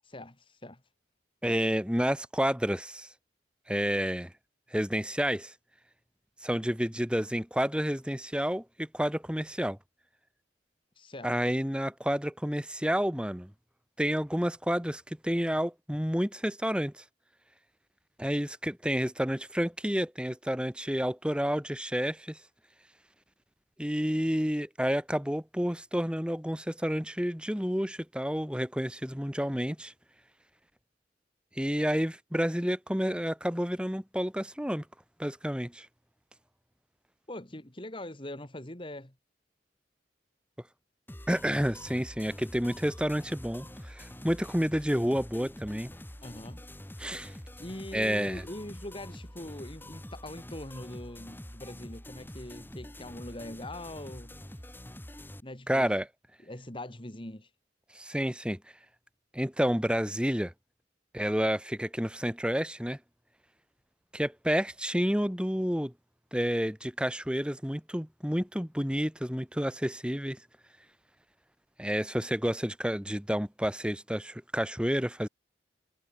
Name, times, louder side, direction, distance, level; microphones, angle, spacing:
voice 1, 0.0-0.8 11.0-11.3 37.3-39.1 46.2-46.6 47.6-54.3 55.4-55.9 56.4-57.5, left 1 dB, 30° left, 2.2 m, -42 dB
voice 2, 1.4-3.1 3.7-4.3 4.7-5.5 6.4-9.8 11.2-13.5 14.0-17.0 18.2-22.4 23.8-29.9 31.6-34.8 35.2-35.9 41.3-45.9 47.0-47.3 47.9-48.4 55.7-56.1 57.9-58.6 59.3-60.5 61.1-63.0 64.1-65.9 66.3-70.4 71.8-75.3, equal, 5° right, 2.7 m, -30 dB
sound 1, 41.1-55.4, left 1 dB, 10° left, 2.6 m, -46 dB
head